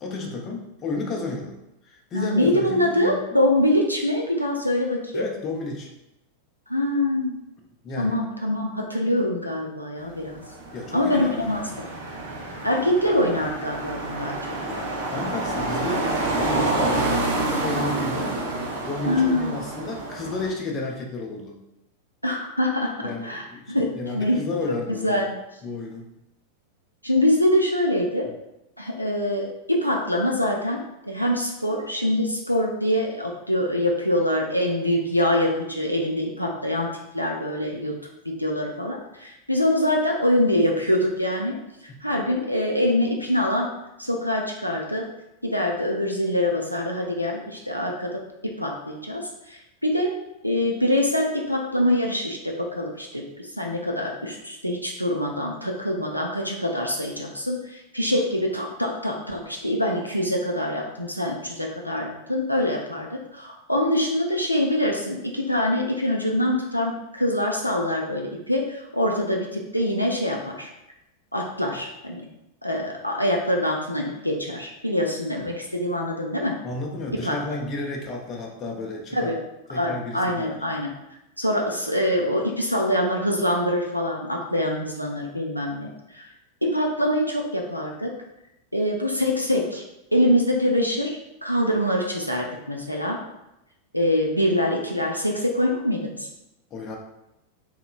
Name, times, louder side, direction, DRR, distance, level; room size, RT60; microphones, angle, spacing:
voice 1, 0.0-1.6 1.8-3.4 5.1-5.9 7.8-8.2 10.7-11.6 14.5-16.1 16.3-18.4 18.9-21.6 23.0-25.2 25.6-26.1 41.9-42.0 76.6-79.4 79.7-80.6 96.7-97.0, left 2 dB, 30° left, 0 dB, 0.5 m, -32 dB
voice 2, 2.1-5.3 6.7-7.4 8.0-10.4 10.9-11.6 12.6-14.5 19.1-19.6 22.2-23.8 24.1-24.4 24.7-24.8 25.0-25.3 27.0-28.3 28.8-30.8 31.1-37.9 38.3-41.5 42.0-43.7 44.0-45.1 45.4-50.1 50.4-70.7 71.3-72.3 72.6-76.6 77.2-77.4 79.1-79.4 79.7-80.9 81.4-86.3 86.6-88.1 88.7-89.8 90.1-93.2 93.9-96.3, left 1 dB, 90° left, -1 dB, 0.3 m, -24 dB
sound 1, 10.1-20.5, right 2 dB, 55° right, 0.5 m, -28 dB
2.9 x 2.0 x 2.3 m, 0.89 s
figure-of-eight pair, 90°, 0 cm